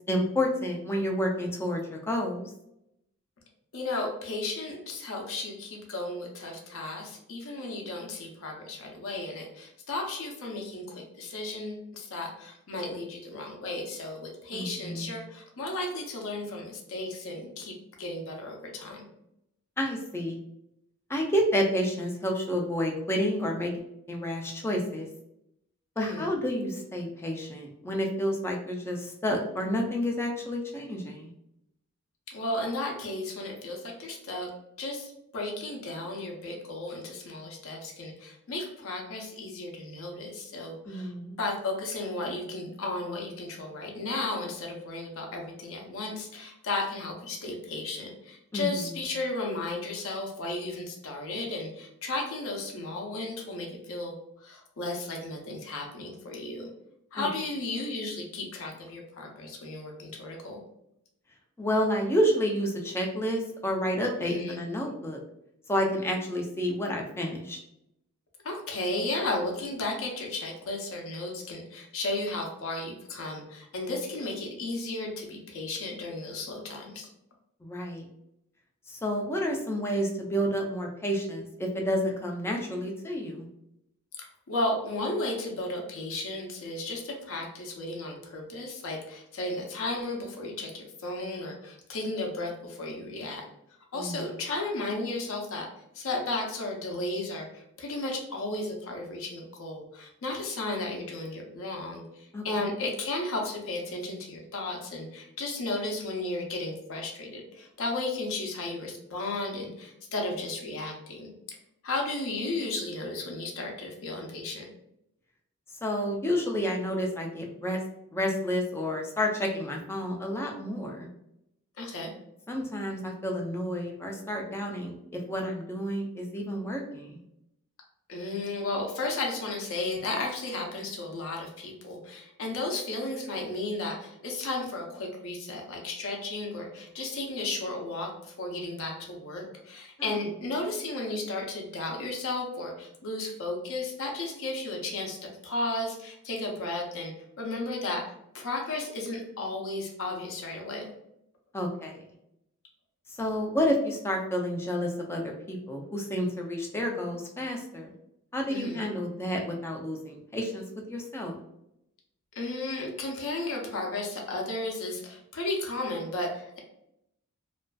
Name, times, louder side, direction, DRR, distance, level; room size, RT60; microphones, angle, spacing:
voice 1, 0.1-2.4 14.5-15.1 19.8-20.4 21.1-23.7 24.1-25.1 26.0-31.3 40.9-41.4 48.5-49.0 57.1-57.3 61.6-65.2 65.7-67.6 77.6-78.1 78.9-83.5 93.9-94.3 102.3-102.4 115.8-117.8 118.1-121.1 122.5-127.2 140.0-140.2 151.5-152.0 153.1-157.9 158.3-161.4, equal, 10° left, 1 dB, 0.3 m, -30 dB
voice 2, 3.7-19.1 26.0-26.3 32.3-34.5 34.8-41.1 41.4-56.7 57.1-60.6 64.2-64.6 68.4-77.1 84.2-93.4 93.9-95.7 95.9-111.3 111.8-114.7 121.8-122.1 128.1-148.0 148.3-150.9 158.5-158.9 162.4-166.6, left 2 dB, 65° left, 1 dB, 0.5 m, -34 dB
2.5 x 2.3 x 2.2 m, 0.80 s
head